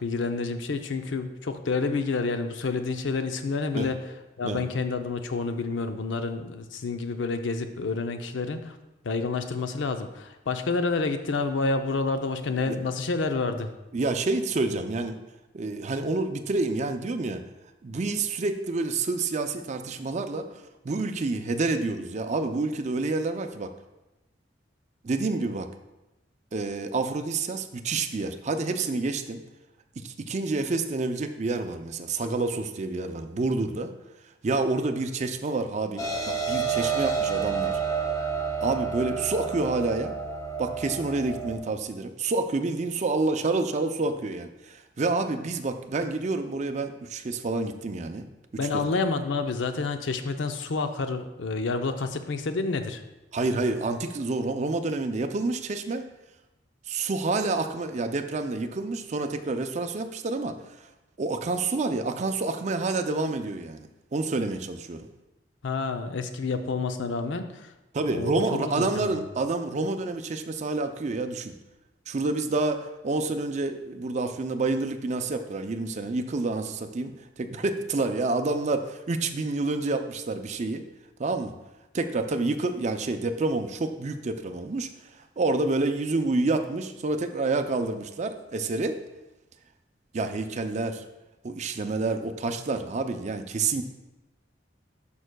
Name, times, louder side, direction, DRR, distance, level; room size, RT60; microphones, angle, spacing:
voice 1, 0.0-4.0 4.4-8.8 9.0-13.7 48.6-53.0 65.6-67.7 68.1-69.2, left 4 dB, 90° left, 8 dB, 0.5 m, -29 dB
voice 2, 13.9-15.2 15.5-17.5 17.8-20.5 20.8-23.7 25.0-25.7 26.5-29.4 30.0-33.9 34.4-37.8 38.6-40.2 40.6-48.3 48.7-48.8 53.3-56.0 56.9-60.6 60.8-60.9 61.2-65.1 67.9-71.5 72.1-80.8 81.2-81.5 81.9-84.9 85.4-89.0 90.1-91.0 91.4-93.8, right 3 dB, 40° right, 8 dB, 0.4 m, -28 dB
sound 1, 36.0-41.6, right 5 dB, 20° left, 0.8 m, -29 dB
11.0 x 5.4 x 2.2 m, 1.0 s
head